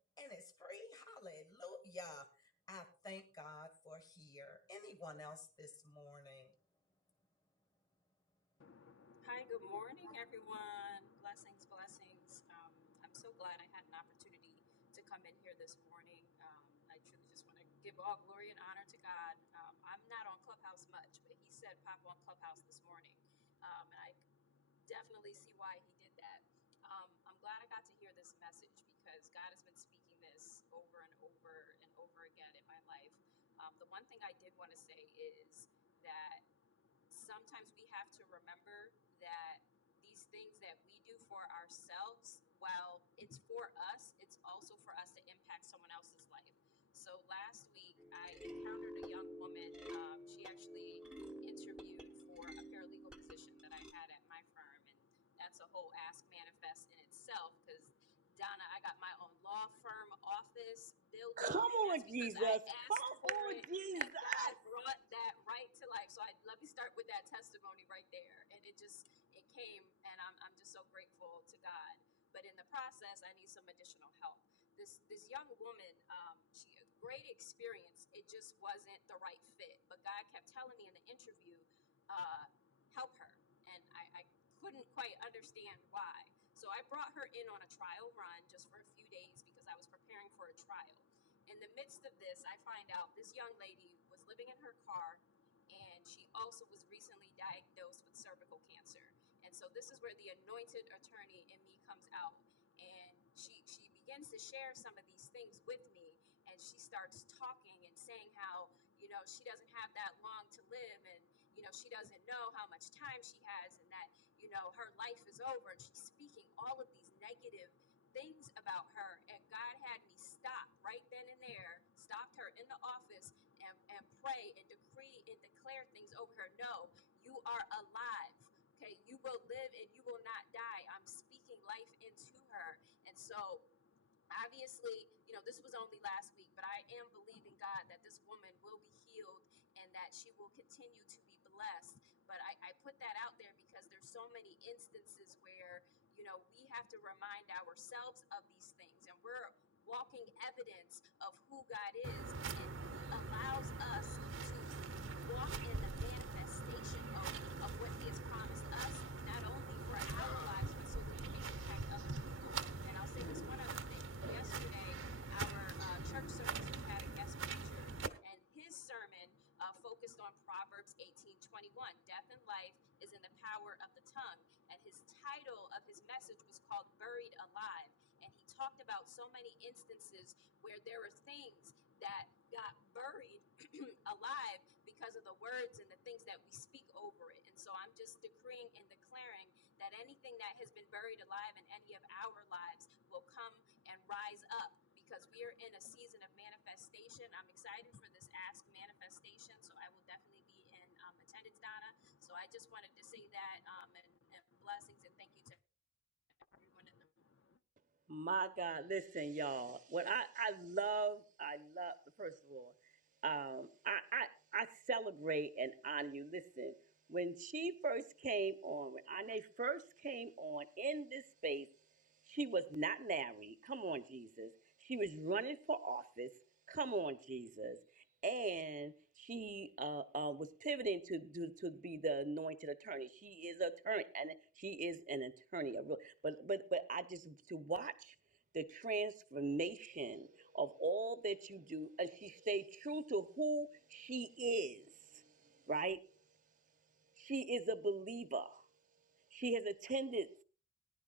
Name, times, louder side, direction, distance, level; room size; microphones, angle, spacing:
voice 1, 0.2-6.5 10.0-10.2, left 3 dB, 20° left, 1.4 m, -53 dB
voice 2, 8.6-61.6 61.8-62.9 63.2-63.6 64.0-72.1 72.3-81.8 82.1-205.6 206.5-207.6, left 6 dB, 65° left, 0.5 m, -51 dB
sound 1, 48.0-53.9, equal, 5° right, 0.9 m, -51 dB
voice 3, 61.4-62.6 62.9-64.5 208.1-212.7 213.2-216.7 217.1-221.7 222.3-224.5 224.8-226.3 226.7-238.1 238.5-245.2 245.7-246.0 247.2-248.6 249.3-250.3, right 3 dB, 40° right, 0.8 m, -39 dB
sound 2, 152.0-168.1, right 3 dB, 80° right, 1.0 m, -44 dB
Animal, 159.8-159.9 160.1-160.9 163.1-163.9 166.0-167.3, left 4 dB, 90° left, 0.8 m, -52 dB
19.0 x 11.0 x 2.4 m
head